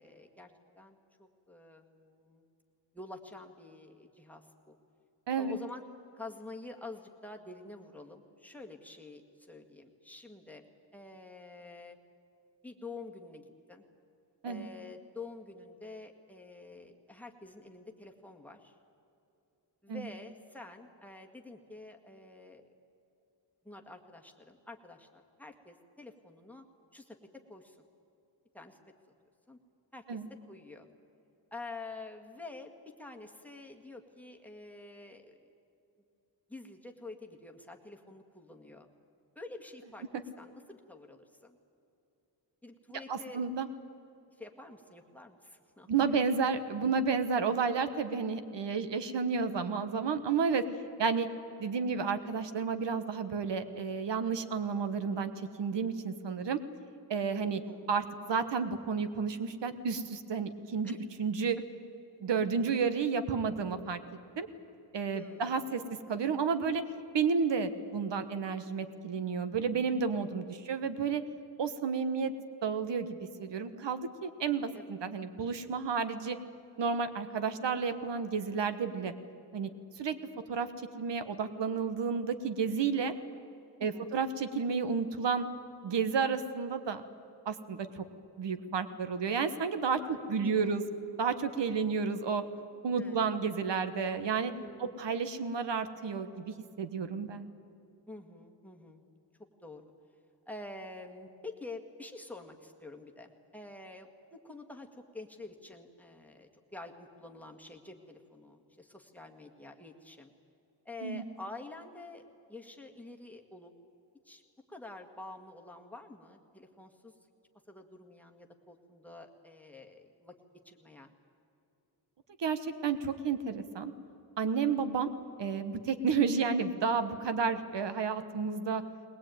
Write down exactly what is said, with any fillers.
Eee, gerçekten çok, emm, yol açan bir cihaz bu. A o Evet. zaman kazmayı azıcık daha derine vuralım. Şöyle bir şey söyleyeyim. Şimdi, eee, bir doğum gününe gittin. Hı hı. Eee, doğum gününde, eee, herkesin elinde telefon var Hı hı. ve sen, eee, dedin ki, eee, bunlar da arkadaşların, "Arkadaşlar, herkes telefonunu şu sepete koysun." Bir tane sepet uzatıyorsun. Hı Herkes de hı. koyuyor. Eee, ve bir tanesi diyor ki, eee, gizlice tuvalete gidiyor mesela, telefonunu kullanıyor. Böyle bir şeyi fark etsen nasıl bir tavır alırsın? Gidip Ya, tuvaleti aslında şey yapar mısın, yoklar mısın? Ne Buna yaparsın? benzer buna benzer olaylar tabii, hani, eee, yaşanıyor zaman zaman ama evet, yani, dediğim gibi arkadaşlarıma biraz daha, böyle, eee, yanlış anlamalarından çekindiğim için sanırım, eee, hani, Hımm. artık zaten bu konuyu konuşmuşken üst üste, hani, ikinci üçüncü dördüncü uyarıyı yapamadığımı fark ettim. Eee, daha Hımm. sessiz kalıyorum ama, böyle, benim de bundan enerjim etkileniyor. Böyle, benim de modum düşüyor ve, böyle, o samimiyet dağılıyor gibi hissediyorum. Kaldı ki en Evet. basitinden, hani, buluşma harici normal arkadaşlarla yapılan gezilerde bile, hani, sürekli fotoğraf çekilmeye odaklanıldığındaki geziyle, Hı eee, hı. fotoğraf çekilmeyi unutulan gezi arasında da aslında çok büyük farklar oluyor. Yani, sanki daha çok gülüyoruz, daha çok eğleniyoruz o Hımm. unutulan gezilerde. Yani, o paylaşımlar artıyor gibi hissediyorum ben. Hı hı. Hı hı. Çok doğru. Emm, peki, bir şey sormak istiyorum bir de. Eee, bu konu daha çok gençler için, eee, çok yaygın kullanılan bir şey. Cep telefonu, işte, sosyal medya, iletişim. Eee, Evet. ailende yaşı ileri olup hiç bu kadar bağımlı olan var mı? Telefonsuz hiç masada durmayan ya da koltuğunda, eee, vakit geçirmeyen? O da gerçekten çok enteresan. Annem babam, eee, bu teknoloji, yani, daha bu kadar, eee, hayatımızda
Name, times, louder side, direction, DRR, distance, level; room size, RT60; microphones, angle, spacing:
voice 1, 0.0-2.5 2.9-4.8 5.4-5.8 6.1-10.7 10.9-12.0 12.6-13.8 14.4-18.7 19.8-22.6 23.6-26.7 26.9-27.8 28.5-28.8 29.5-29.6 29.9-30.9 31.5-35.4 36.5-38.9 39.4-40.1 40.4-41.6 42.6-43.5 44.3-46.2 57.6-57.9 60.8-61.0 65.1-66.0 74.7-74.8 83.8-84.1 90.0-90.8 92.9-93.3 94.6-95.0 98.1-99.0 99.6-99.8 100.5-110.3 110.9-113.7 114.3-114.4 114.7-117.2 117.7-120.4 120.7-121.1, left 2 dB, 5° left, 1 dB, 1.8 m, -48 dB
voice 2, 5.3-5.6 14.4-14.7 19.9-20.1 30.1-30.2 43.1-43.7 45.9-50.6 51.0-51.3 51.6-56.6 57.1-57.6 57.9-61.6 62.2-64.0 64.4-64.5 64.9-65.8 66.1-66.8 67.1-71.2 71.6-72.3 72.6-73.1 73.4-76.4 76.8-79.1 79.5-79.7 80.0-80.1 80.5-80.7 81.0-83.1 83.8-85.5 85.8-87.0 87.4-88.0 88.4-90.8 91.2-92.4 92.8-94.5 94.8-97.4 111.0-111.2 122.4-123.9 124.4-125.1 125.4-128.8, right 5 dB, 75° right, 10 dB, 1.3 m, -31 dB
21.0 x 20.0 x 9.2 m, 2.7 s
wide cardioid pair, 145°, 43 cm